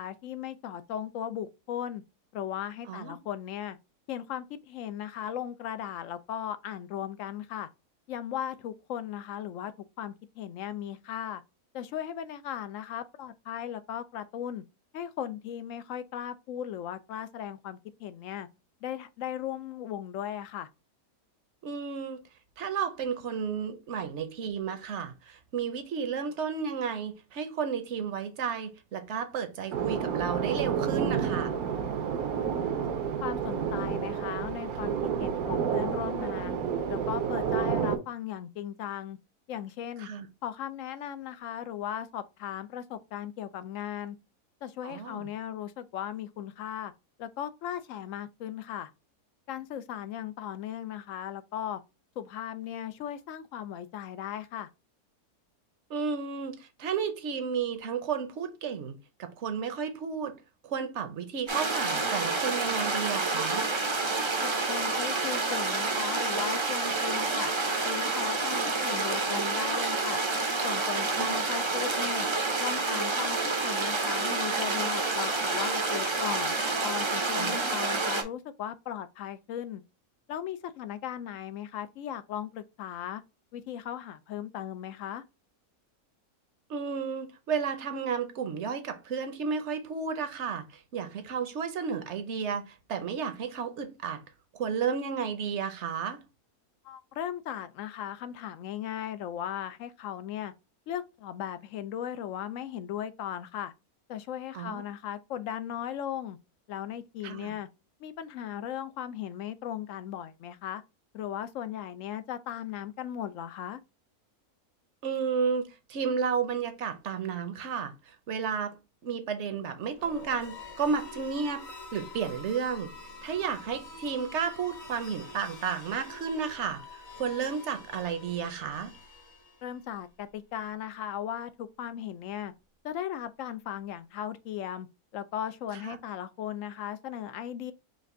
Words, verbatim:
ที่ไม่เจาะจงตัวบุคคลเพราะว่าให้อ๋อแต่ละคนเนี่ยเขียนความคิดเห็นนะคะลงกระดาษแล้วก็อ่านรวมกันค่ะย้ำว่าทุกคนนะคะหรือว่าทุกความคิดเห็นเนี่ยมีค่าจะช่วยให้บรรยากาศนะคะปลอดภัยแล้วก็กระตุ้นให้คนที่ไม่ค่อยกล้าพูดหรือว่ากล้าแสดงความคิดเห็นเนี่ยได้ได้ร่วมวงด้วยอะค่ะ อืมถ้าเราเป็นคนใหม่ในทีมอะค่ะมีวิธีเริ่มต้นยังไงให้คนในทีมไว้ใจและกล้าเปิดใจคุยกับเราได้เร็วขึ้นนะคะความสนใจนะคะในความคิดเห็นของเพื่อนร่วมงานแล้วก็เปิดใจรับฟังอย่างจริงจังอย่างเช่นค่ะขอคำแนะนำนะคะหรือว่าสอบถามประสบการณ์เกี่ยวกับงานจะช่วยอ๋อให้เขาเนี่ยรู้สึกว่ามีคุณค่าแล้วก็กล้าแชร์มากขึ้นค่ะการสื่อสารอย่างต่อเนื่องนะคะแล้วก็สุภาพเนี่ยช่วยสร้างความไว้ใจได้ค่ะ อืมถ้าในทีมมีทั้งคนพูดเก่งกับคนไม่ค่อยพูดควรปรับวิธีเข้าหาแต่ละคนยังไงดีอะคะกับคนที่คุยเก่งนะคะหรือว่าชวนคุยค่ะเป็นขอความเห็นเดียวกันได้เลยค่ะส่วนคนที่ไม่ค่อยพูดเนี่ยต้องการความคิดเห็นนะคะมีประโยชน์เราถือว่าเป็นเกก่อนตอนจะทำให้เขานะคะรู้สึกว่าปลอดภัยขึ้นแล้วมีสถานการณ์ไหนไหมคะที่อยากลองปรึกษาวิธีเข้าหาเพิ่มเติมไหมคะ อืมเวลาทำงานกลุ่มย่อยกับเพื่อนที่ไม่ค่อยพูดอะค่ะอยากให้เขาช่วยเสนอไอเดียแต่ไม่อยากให้เขาอึดอัดควรเริ่มยังไงดีอะคะเริ่มจากนะคะคำถามง่ายๆหรือว่าให้เขาเนี่ยเลือกตอบแบบเห็นด้วยหรือว่าไม่เห็นด้วยก่อนค่ะจะช่วยให้อ๋อเขานะคะกดดันน้อยลงแล้วในทีมเนี่ยค่ะ มีปัญหาเรื่องความเห็นไม่ตรงกันบ่อยไหมคะหรือว่าส่วนใหญ่เนี่ยจะตามน้ำกันหมดเหรอคะ อืมทีมเราบรรยากาศตามน้ำค่ะเวลามีประเด็นแบบไม่ตรงกันก็มักจะเงียบหรือเปลี่ยนเรื่องถ้าอยากให้ทีมกล้าพูดความเห็นต่างๆมากขึ้นนะคะควรเริ่มจากอะไรดีอะคะเริ่มจากกติกานะคะว่าทุกความเห็นเนี่ยจะได้รับการฟังอย่างเท่าเทียมแล้วก็ชวนให้ค่ะแต่ละคนนะคะเสนอไอเดีย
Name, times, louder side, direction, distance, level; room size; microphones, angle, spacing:
voice 1, 0.0-2.0 2.3-3.8 4.1-7.7 8.1-9.7 10.0-11.4 11.7-14.6 14.9-18.5 18.8-20.7 32.9-36.6 36.9-39.2 39.5-40.1 40.4-44.2 44.6-46.9 47.2-48.9 49.5-51.8 52.2-54.7 64.4-67.5 67.8-70.2 70.6-72.3 72.6-76.5 76.8-79.8 80.3-83.2 83.5-85.2 96.8-100.5 100.9-103.7 104.1-106.4 106.7-107.7 108.0-110.8 111.1-113.8 129.6-132.5 132.8-134.9 135.1-137.7, left 10 dB, 70° left, 0.8 m, -37 dB
voice 2, 2.9-3.2 21.6-22.2 22.6-31.6 40.0-40.3 44.8-45.3 55.9-63.7 71.1-71.4 77.3-77.8 86.7-94.2 94.5-96.2 104.5-104.8 107.2-107.5 115.0-118.8 119.0-122.9 123.2-129.0 135.7-136.0, right 6 dB, 55° right, 0.9 m, -32 dB
sound 1, 29.7-38.0, right 7 dB, 75° right, 1.2 m, -30 dB
sound 2, 61.5-78.2, right 3 dB, 35° right, 0.5 m, -29 dB
sound 3, 119.9-129.8, left 3 dB, 50° left, 1.4 m, -46 dB
5.2 x 2.5 x 3.7 m
omnidirectional pair, 1.6 m